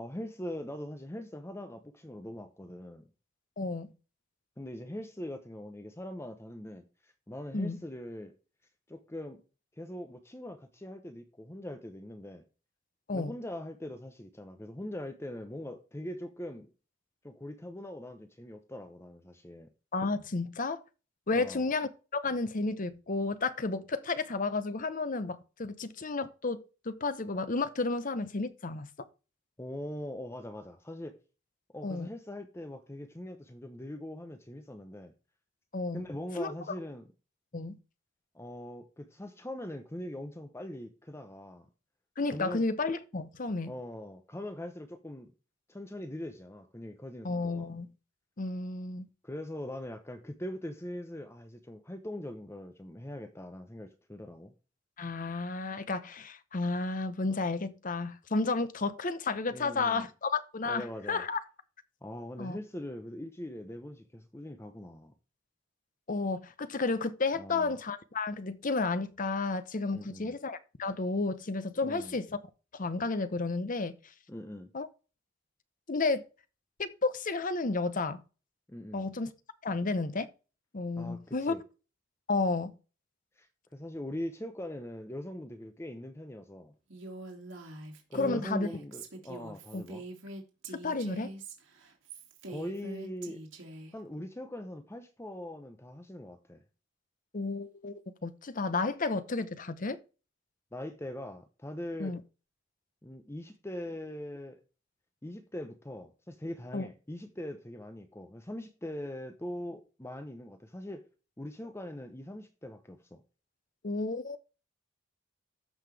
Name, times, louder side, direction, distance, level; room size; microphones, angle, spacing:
voice 1, 0.0-3.0 4.6-8.3 8.9-9.4 9.8-12.4 13.1-16.7 17.2-19.7 21.3-21.7 29.6-31.2 31.7-35.1 35.9-37.1 38.3-41.7 42.3-42.6 43.7-45.3 45.7-47.7 49.2-54.5 59.5-60.1 60.7-61.2 62.0-65.1 67.4-67.7 69.9-70.3 71.8-72.2 74.3-74.7 78.7-79.1 81.0-81.6 83.4-83.5 83.7-86.7 88.1-90.0 92.5-93.4 93.9-96.6 100.7-102.1 103.0-104.6 105.2-111.0 111.4-113.2, left 1 dB, 15° left, 0.9 m, -42 dB
voice 2, 3.6-3.9 7.5-7.8 13.1-13.3 19.9-20.8 21.3-28.9 31.8-32.1 35.7-36.0 36.4-36.5 37.5-37.8 42.2-43.7 47.2-47.9 48.4-49.1 55.0-61.4 62.4-62.6 66.1-72.4 72.7-73.9 74.7-74.9 75.9-76.2 76.8-78.2 78.9-79.3 79.6-80.3 80.7-81.5 82.3-82.7 88.1-88.7 89.7-89.8 90.8-91.3 97.3-100.0 102.0-102.2 106.7-106.8 113.8-114.4, left 3 dB, 45° left, 0.8 m, -32 dB
Female speech woman speaking, 86.9-93.9, right 2 dB, 85° right, 2.6 m, -43 dB
13.5 x 5.7 x 3.4 m
head